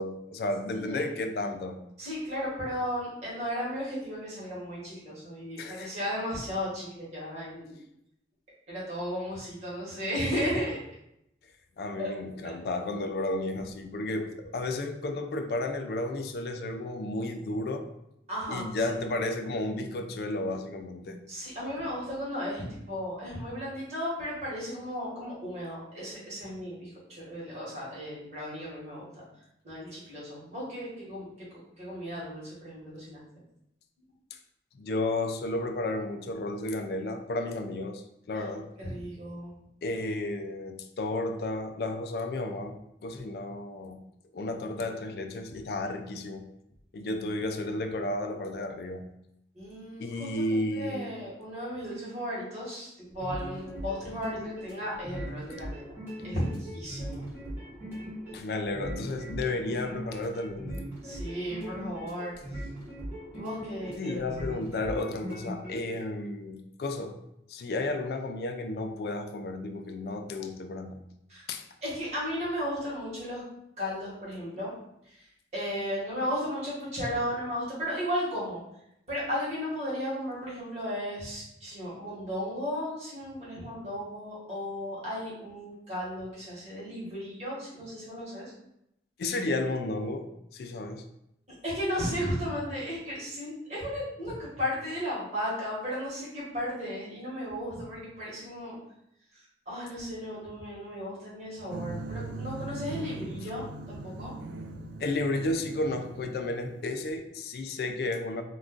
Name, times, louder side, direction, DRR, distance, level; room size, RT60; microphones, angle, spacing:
voice 1, 0.0-1.8 5.6-5.9 11.8-17.8 18.5-21.2 34.8-38.0 38.3-38.7 39.8-44.0 44.3-46.5 46.9-49.0 50.0-51.1 58.3-60.8 63.9-67.2 67.5-71.0 71.5-71.6 89.2-91.0 103.4-103.5 105.0-108.4, left 2 dB, 60° left, 6 dB, 0.3 m, -32 dB
voice 2, 2.0-7.8 8.7-10.8 12.0-12.1 12.4-12.5 18.3-18.7 21.3-29.1 29.6-33.2 38.3-38.4 38.8-39.5 49.5-55.9 56.2-57.2 61.0-62.3 63.3-64.2 71.3-71.4 71.8-73.4 73.8-74.7 75.5-78.6 79.1-88.5 91.6-98.8 99.7-104.3, equal, 40° right, -7 dB, 1.3 m, -35 dB
sound 1, 53.1-66.0, equal, 15° right, 0.9 m, -40 dB
sound 2, 101.7-107.1, right 2 dB, 85° right, 0.3 m, -40 dB
2.4 x 2.3 x 3.7 m, 0.80 s
head